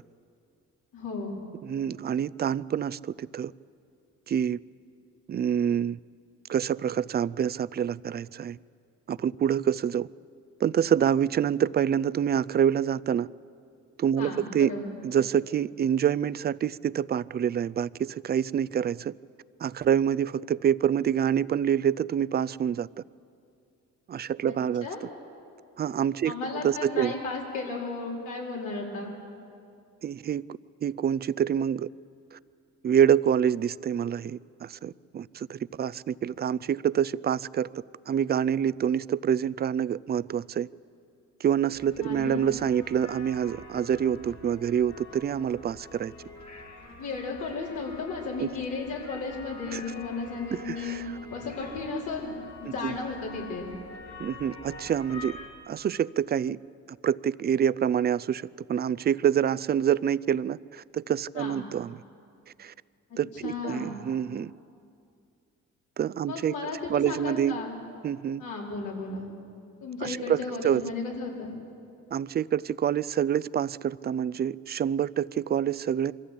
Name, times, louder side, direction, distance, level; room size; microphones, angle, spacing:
voice 1, 0.9-1.3 14.2-14.9 24.8-25.0 26.2-29.1 42.0-42.5 47.0-53.7 61.3-61.6 63.1-64.0 66.2-67.8 68.4-69.2 69.8-71.6, left 3 dB, 80° left, 4.6 m, -34 dB
voice 2, 1.6-3.5 4.3-4.6 5.3-6.0 6.5-8.6 9.1-10.1 10.6-13.3 14.0-14.7 15.0-19.1 19.6-22.9 24.1-25.1 25.8-26.3 26.6-27.1 30.0-30.5 30.8-31.9 32.3-32.4 32.8-37.7 38.1-40.7 41.4-46.1 48.4-48.5 49.7-49.8 50.5-51.1 52.8-53.0 54.2-55.4 55.7-56.6 57.0-62.0 62.6-62.7 63.2-64.5 66.0-66.5 66.9-67.6 68.0-68.4 70.0-70.4 70.6-70.8 72.1-76.1, right 9 dB, 35° right, 0.4 m, -26 dB
sound 1, 41.7-55.5, left 2 dB, 60° left, 2.7 m, -46 dB
23.0 x 14.5 x 8.5 m
cardioid pair, 90°, 30 cm